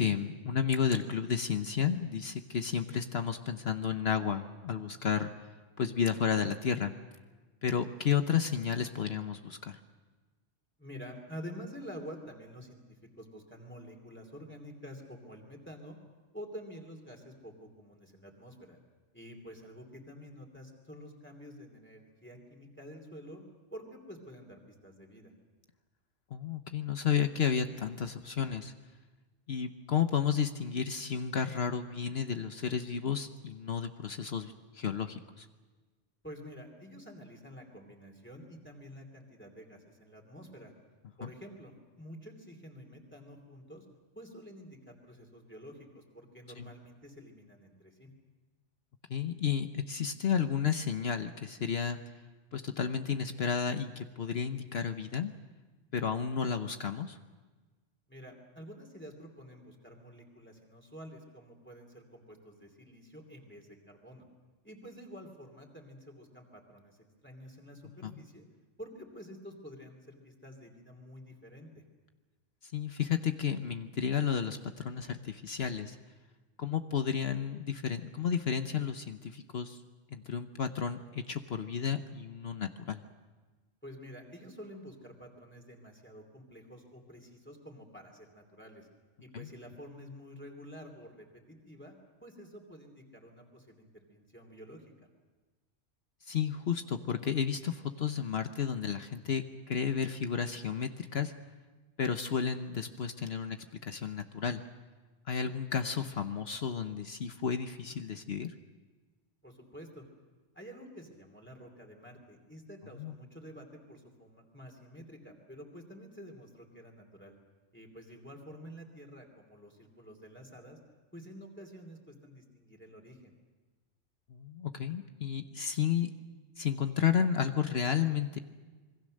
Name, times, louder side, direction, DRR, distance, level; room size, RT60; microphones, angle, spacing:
voice 1, 0.0-5.3 5.8-6.9 7.6-9.8 26.3-28.7 29.5-35.5 41.2-41.3 46.6-46.7 49.1-52.0 52.5-55.3 55.9-57.2 68.0-68.2 72.6-76.0 76.6-79.8 80.1-83.0 89.3-89.5 96.3-101.3 102.0-104.6 105.3-108.5 113.0-113.1 124.3-126.1 126.6-128.4, left 7 dB, 60° left, 8 dB, 1.1 m, -32 dB
voice 2, 10.8-16.0 16.3-18.8 19.1-23.4 23.7-25.3 36.2-40.7 41.2-43.8 44.1-48.1 58.1-64.2 64.6-67.0 67.2-68.4 68.8-71.7 83.8-88.9 89.2-91.9 92.2-94.8 109.4-110.1 110.5-117.3 117.7-120.8 121.1-123.3, equal, 10° left, 2 dB, 2.9 m, -49 dB
26.5 x 22.0 x 6.5 m, 1.3 s
omnidirectional pair, 1.2 m